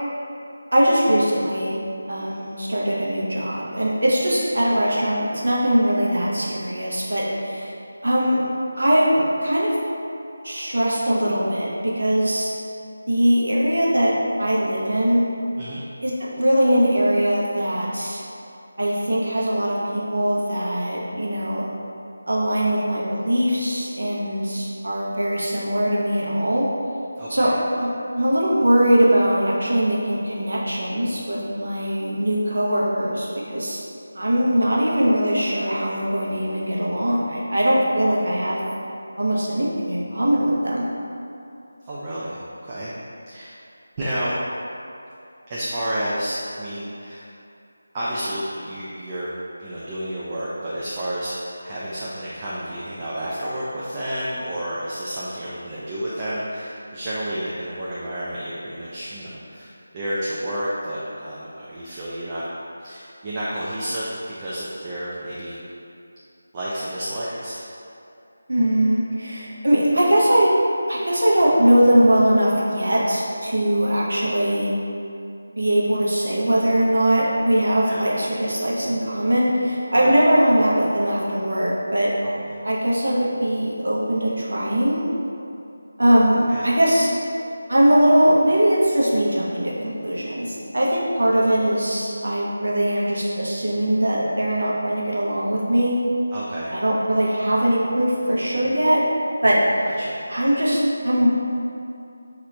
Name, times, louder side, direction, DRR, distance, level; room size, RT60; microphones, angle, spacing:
voice 1, 0.7-1.8 2.1-7.7 8.0-8.4 8.7-9.7 10.4-12.5 13.1-15.2 16.0-18.2 18.8-21.7 22.3-26.7 27.3-27.9 28.2-33.8 34.1-38.6 39.2-40.9 68.5-70.5 70.9-74.7 75.6-82.1 82.6-85.0 86.0-87.1 87.7-96.0 96.7-99.1 99.4-99.9 100.3-101.3, equal, 80° right, -5 dB, 0.7 m, -21 dB
voice 2, 27.2-27.5 41.8-42.9 43.3-43.5 44.0-44.4 45.5-47.2 47.9-49.3 49.6-62.4 62.8-65.6 66.5-67.6 77.9-78.0 79.9-80.2 82.2-82.6 86.5-86.8 96.3-96.7 98.6-98.7 100.0-100.2, right 1 dB, 20° right, -8 dB, 0.3 m, -30 dB
2.9 x 2.4 x 3.2 m, 2.7 s
figure-of-eight pair, 170°, 0 cm